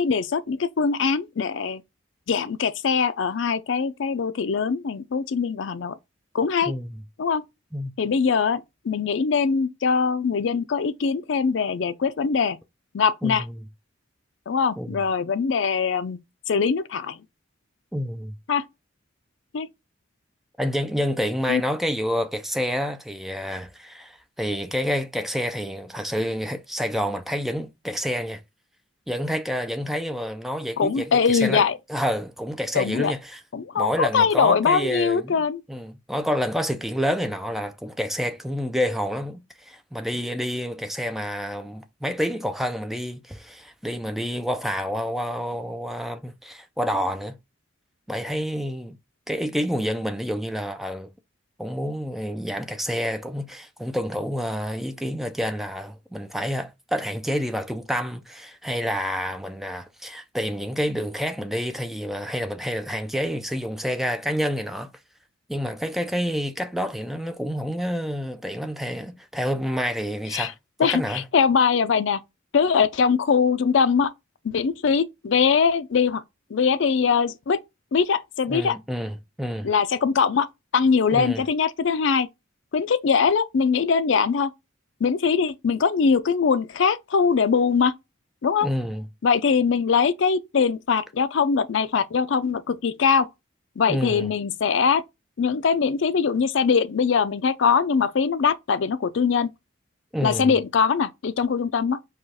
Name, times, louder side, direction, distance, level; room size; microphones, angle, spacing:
voice 1, 0.0-1.8 2.3-5.9 6.3-6.7 7.2-7.4 8.0-12.6 12.9-13.4 14.5-16.2 16.5-17.2 18.5-18.6 19.5-19.7 21.5-21.6 30.8-31.8 32.7-33.1 33.5-35.6 70.3-70.5 70.8-72.2 72.5-74.1 74.4-76.2 76.5-77.6 77.9-78.8 79.6-80.5 80.7-82.3 82.7-84.5 85.0-87.9 88.4-88.7 89.2-93.3 93.8-95.0 95.4-99.5 100.2-102.0, left 6 dB, 70° left, 0.4 m, -22 dB
voice 2, 6.7-7.0 7.7-7.9 13.2-13.6 14.8-15.0 17.9-18.3 20.6-28.4 29.1-33.4 33.8-47.4 48.1-49.0 49.3-51.1 51.6-64.9 65.5-70.5 70.8-71.2 78.5-79.7 81.1-81.4 88.6-89.1 93.9-94.3 100.1-100.5, equal, ahead, 0.4 m, -28 dB
4.9 x 2.3 x 4.2 m
head